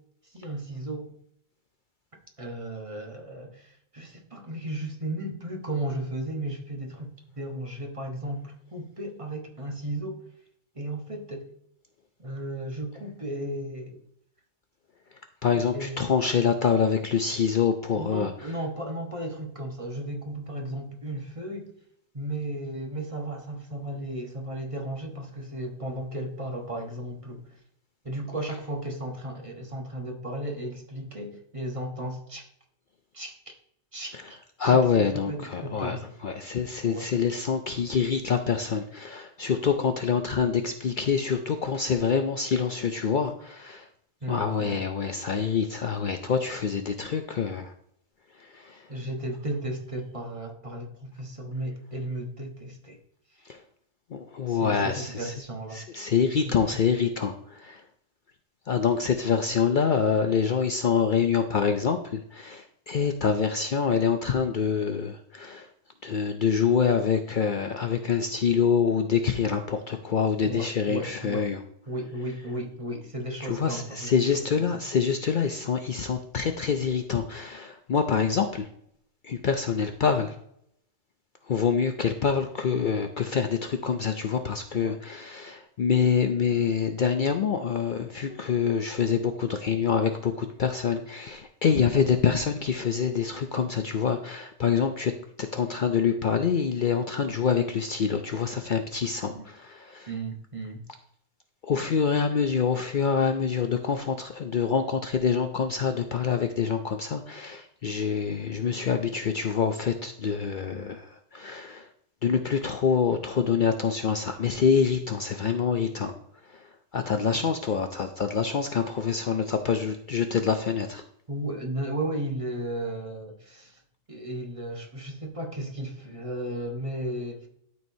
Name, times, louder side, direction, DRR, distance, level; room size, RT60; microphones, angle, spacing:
voice 1, 0.2-1.1 2.4-10.2 10.7-11.5 12.2-14.0 15.5-16.1 18.0-21.7 22.1-27.6 28.0-32.5 33.1-33.5 33.9-36.1 36.8-37.1 44.2-44.8 48.9-53.0 54.5-55.8 56.4-56.6 70.4-71.5 71.9-74.6 84.7-85.0 99.3-99.4 100.1-100.8 121.3-123.8 124.1-127.5, right 1 dB, 30° right, 2 dB, 1.2 m, -35 dB
voice 2, 15.4-18.3 34.6-43.9 44.3-47.7 48.4-48.9 53.4-53.6 54.1-55.3 55.7-57.8 58.7-65.7 66.0-71.6 73.4-78.7 79.2-80.4 81.5-95.1 95.4-100.1 101.6-111.9 112.2-116.2 116.4-121.0, left 6 dB, 55° left, 6 dB, 0.6 m, -26 dB
12.5 x 4.6 x 2.7 m, 0.70 s
omnidirectional pair, 1.2 m